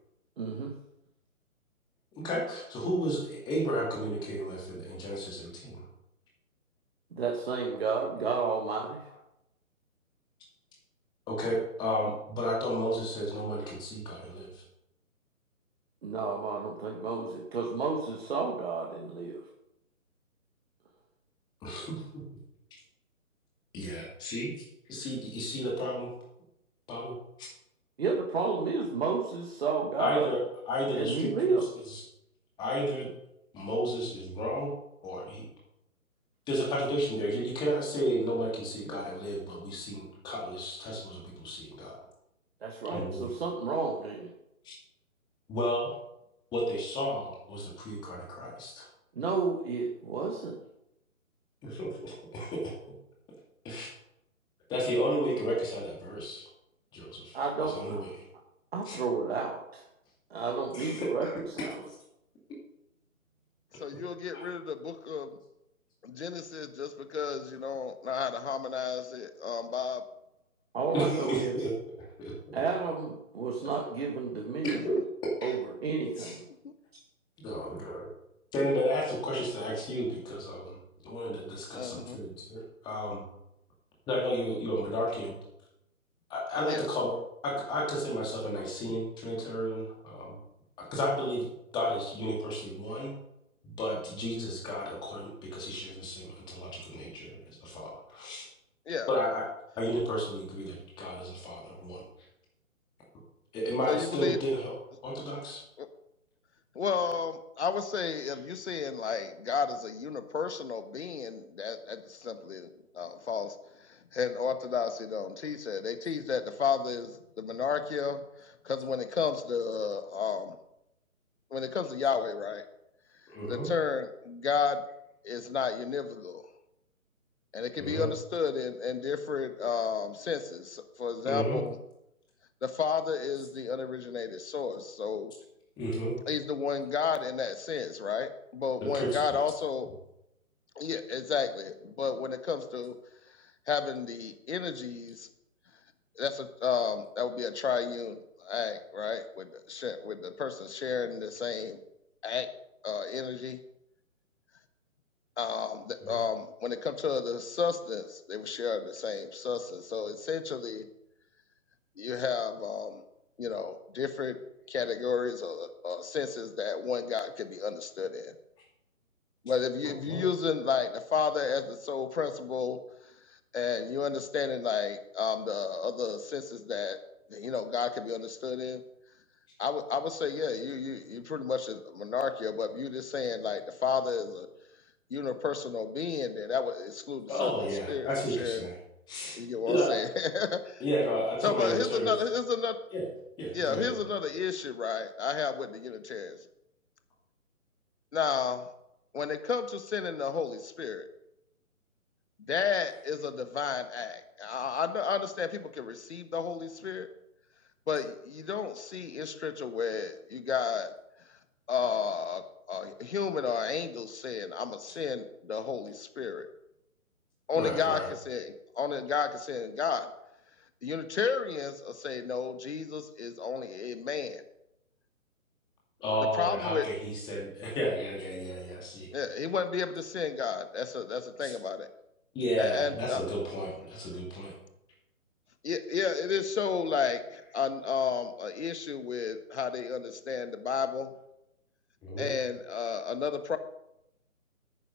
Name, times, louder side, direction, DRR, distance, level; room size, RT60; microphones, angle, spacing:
voice 1, 0.4-0.7 7.1-9.0 16.0-19.4 28.0-30.3 30.9-31.7 42.6-44.3 49.2-50.6 57.3-58.0 58.7-59.8 60.3-61.8 70.7-71.6 72.5-74.7 75.4-76.4, right 4 dB, 45° right, -1 dB, 1.9 m, -31 dB
voice 2, 2.2-5.8 11.3-14.6 21.6-22.4 23.7-26.1 26.9-27.5 30.0-31.6 31.9-32.0 32.6-33.1 33.5-34.7 35.0-35.4 36.5-42.0 42.9-43.3 44.6-44.7 45.5-45.9 46.5-48.9 51.6-52.7 53.6-53.9 54.7-56.5 56.9-57.4 57.7-58.1 58.9-59.0 60.7-61.1 61.6-62.0 63.9-64.0 64.3-64.5 70.9-71.7 72.2-72.3 74.6-74.9 75.4-75.5 76.2-76.4 77.4-78.1 78.5-80.8 81.0-83.2 84.1-85.4 86.3-87.2 87.4-90.4 90.8-91.5 91.7-93.1 93.6-98.5 99.1-99.5 99.8-102.0 103.5-104.7 105.0-105.6 123.3-123.7 127.8-128.1 131.3-131.6 135.8-136.2 138.9-139.4 156.0-156.1 170.1-170.2 187.3-188.8 189.1-189.4 189.7-190.0 190.8-192.1 192.9-193.0 193.4-193.9 217.5-218.1 226.0-229.1 231.4-231.5 232.3-234.5 242.0-242.3, equal, 10° left, -2 dB, 2.3 m, -33 dB
voice 3, 63.8-65.3 66.0-70.0 76.6-76.7 81.7-82.2 86.6-86.9 98.9-99.1 103.9-104.4 105.8-105.9 106.7-113.6 113.8-120.6 121.5-122.6 123.5-124.8 125.2-126.4 127.5-131.8 132.6-135.3 136.3-139.9 140.8-142.9 143.7-145.3 146.2-151.8 152.2-152.5 152.8-153.6 155.4-160.9 162.0-163.0 163.4-164.4 164.7-168.3 169.4-172.8 173.5-177.0 177.3-178.8 179.6-184.5 185.1-188.1 188.4-188.7 189.3-190.8 191.4-192.8 193.5-196.4 198.1-198.7 199.1-201.1 202.5-207.1 207.9-210.9 211.7-216.5 217.5-218.0 218.3-220.1 220.8-224.4 226.4-226.8 229.1-231.9 232.6-233.2 235.6-241.1 242.2-243.6, left 6 dB, 50° left, 10 dB, 1.3 m, -32 dB
10.0 x 9.5 x 5.2 m, 0.82 s
figure-of-eight pair, 145°, 42 cm